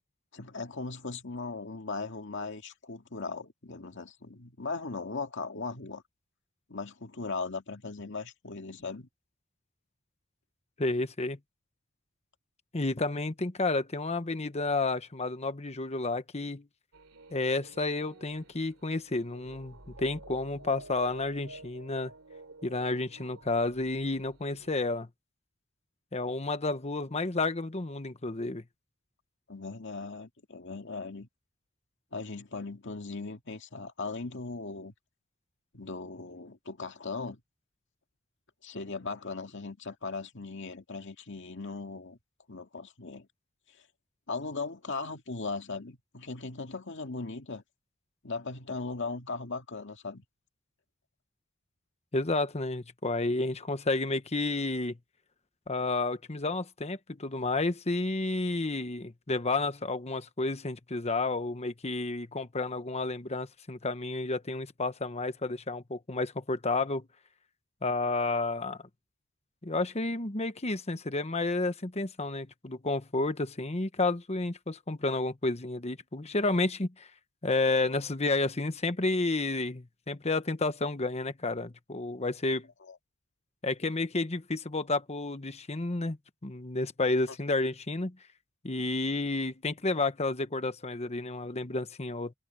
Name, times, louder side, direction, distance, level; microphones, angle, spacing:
voice 1, 0.3-6.0 6.7-9.1 29.5-31.3 32.1-34.9 35.7-37.4 38.6-42.2 42.5-43.3 43.7-43.8 44.3-47.6 48.2-50.2 82.9-83.0, left 3 dB, 60° left, 2.0 m, -38 dB
voice 2, 10.8-11.4 12.7-16.7 17.3-22.1 22.6-25.1 26.1-28.6 52.1-55.0 55.7-67.1 67.8-68.8 69.6-77.1 77.4-82.7 83.6-86.2 86.4-88.2 88.6-92.3, left 2 dB, 30° left, 1.1 m, -31 dB
sound 1, 16.9-24.7, right 2 dB, 85° right, 2.9 m, -51 dB
head